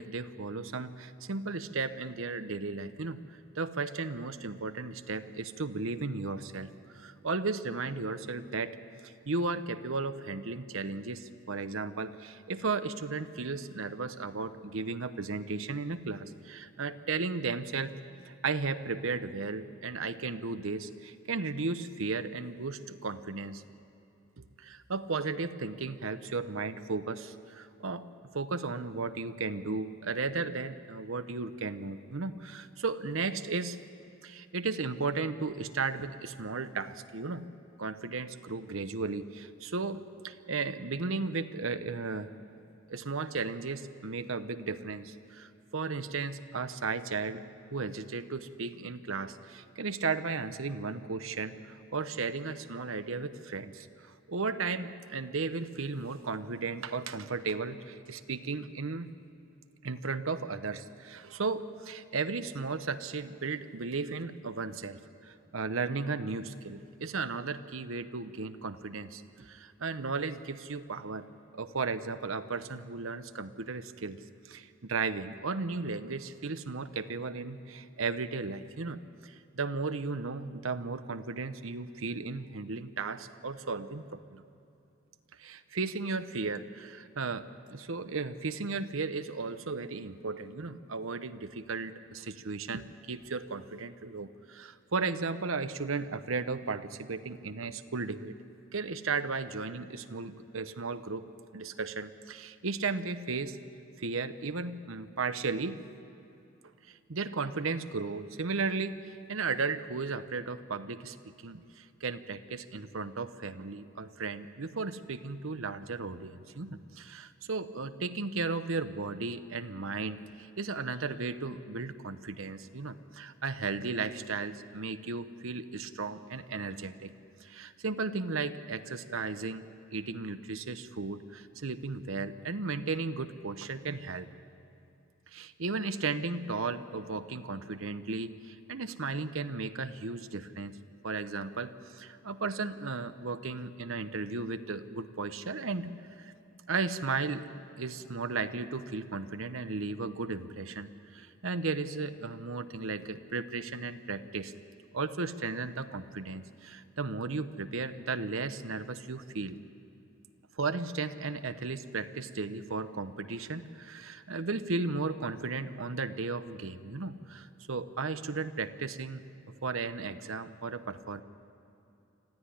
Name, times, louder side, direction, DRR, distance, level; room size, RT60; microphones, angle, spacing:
voice 1, 0.0-3.2 3.5-8.8 9.0-18.0 18.2-23.6 24.4-28.1 28.3-33.8 34.2-37.5 37.8-42.3 42.9-47.4 47.7-59.1 59.8-71.3 71.5-84.4 85.4-98.4 98.7-101.3 101.5-103.6 104.0-105.8 106.9-111.2 111.4-127.1 127.4-129.6 129.9-134.3 135.3-140.8 141.0-145.9 146.2-146.3 146.7-147.4 147.8-154.5 154.9-159.6 160.6-169.3 169.6-171.2, right 4 dB, 80° right, 12 dB, 0.9 m, -35 dB
25.5 x 15.0 x 10.0 m, 2.7 s
head